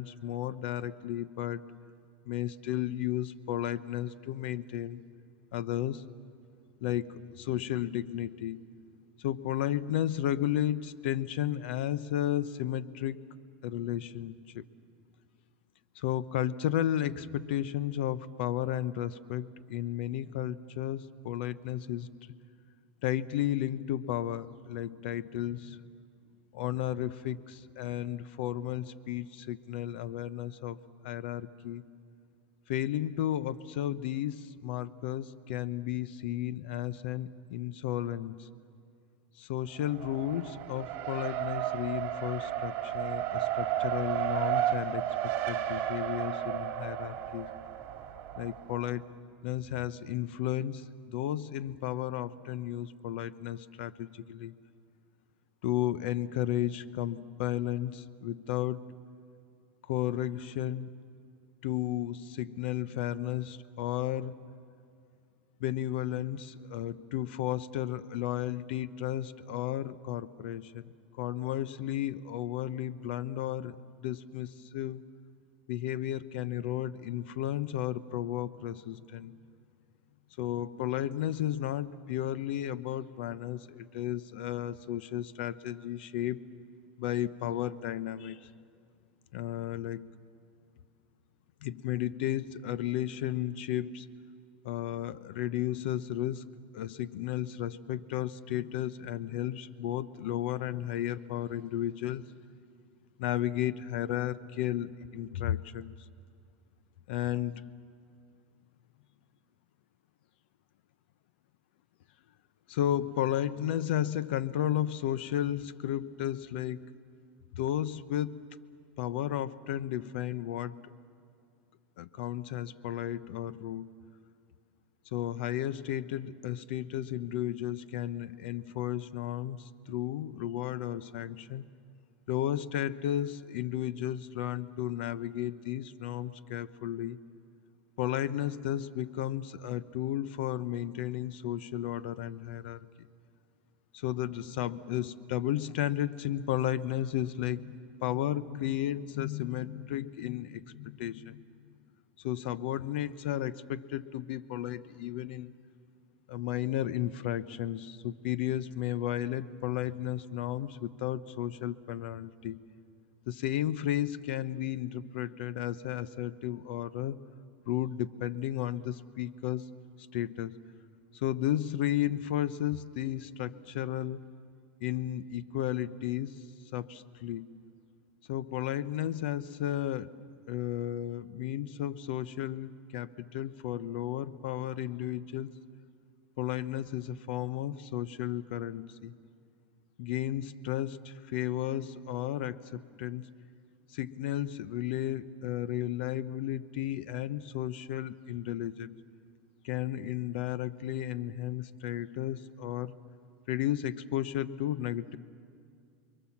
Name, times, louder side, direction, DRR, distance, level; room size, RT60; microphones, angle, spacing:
voice 1, 0.0-1.7 2.3-5.0 5.5-6.0 6.8-8.6 9.2-13.2 13.6-14.7 16.0-22.1 23.0-25.8 26.5-31.8 32.7-38.5 39.4-45.1 45.4-47.5 48.4-49.0 49.4-54.6 55.6-58.9 59.9-60.9 61.6-64.3 65.6-70.8 71.2-73.8 74.0-75.0 75.7-79.4 80.4-86.4 87.0-88.5 89.3-90.1 91.6-94.1 94.6-96.5 96.7-102.2 103.2-105.9 107.1-107.7 112.7-116.9 117.5-118.4 119.0-120.8 122.0-123.9 125.1-131.6 132.3-137.2 138.0-142.9 143.9-151.4 152.2-155.5 156.3-162.6 163.3-167.2 167.7-169.7 170.1-170.6 171.1-174.2 174.8-176.4 176.7-177.5 178.3-180.1 180.5-185.5 186.4-189.2 190.0-193.3 193.9-199.0 199.6-203.0 203.5-205.2, left 12 dB, 75° left, 15 dB, 0.8 m, -33 dB
Race car auto racing, 39.8-48.9, right 12 dB, 45° right, 2.5 m, -33 dB
29.0 x 22.5 x 7.3 m, 2.4 s
supercardioid pair, 145°, 6 cm